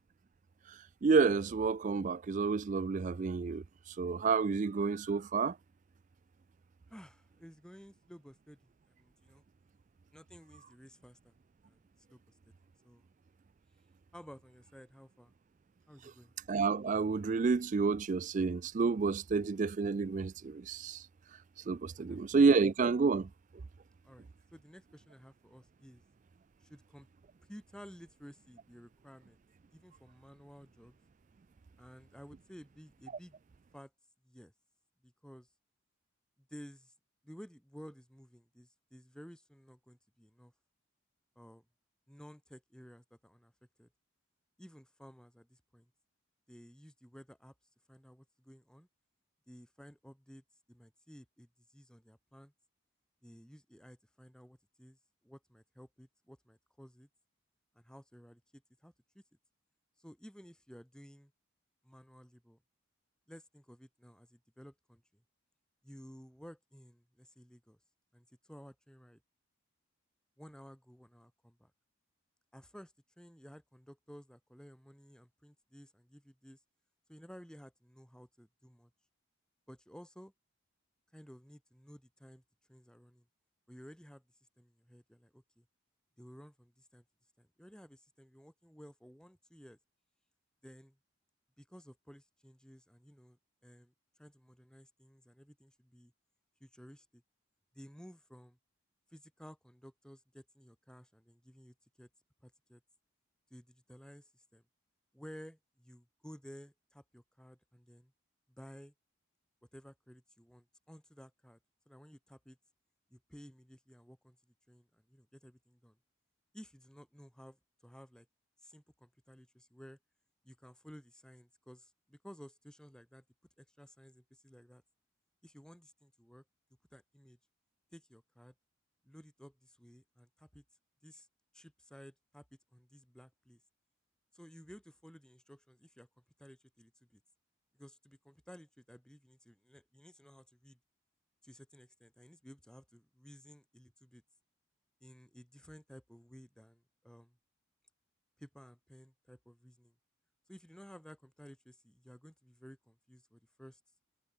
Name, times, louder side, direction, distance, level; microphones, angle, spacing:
voice 1, 1.0-3.6 4.0-5.5 16.5-21.0 21.7-23.3, right 4 dB, 35° right, 0.3 m, -29 dB
voice 2, 6.9-9.4 10.1-11.3 11.6-11.8 12.1-12.4 12.8-13.0 14.1-15.3 15.9-16.3 21.9-22.4 24.0-26.0 26.6-27.1 27.5-29.4 29.7-31.0 31.8-33.4 33.7-33.9 34.2-34.5 35.0-35.5 36.4-36.9 37.2-40.5 41.3-41.6 42.1-43.5 43.8-43.9 44.6-45.9 46.5-47.5 47.9-48.9 49.5-52.5 53.2-55.0 55.2-57.1 57.7-59.2 60.0-61.3 61.8-62.6 63.3-65.2 65.8-67.8 68.1-69.2 70.4-71.7 72.5-76.6 77.1-78.9 79.7-80.3 81.1-82.4 82.7-83.2 83.7-84.2 84.6-85.7 86.2-87.0 87.4-89.8 90.6-91.0 91.6-93.9 94.2-96.1 96.6-97.2 97.7-98.6 99.1-102.1 102.4-102.8 103.5-104.6 105.1-108.1 108.5-108.9 109.7-111.6 111.9-112.6 113.1-114.4 114.7-116.0 116.5-118.3 118.6-120.0 120.4-123.2 123.6-124.8 125.4-126.4 126.9-127.4 127.9-128.5 129.0-130.6 131.0-131.3 131.5-132.5 132.7-133.6 134.3-136.1 136.4-137.2 137.7-140.8 141.4-144.2 145.0-147.4 148.4-149.9 150.5-153.8, equal, 5° left, 4.8 m, -55 dB
head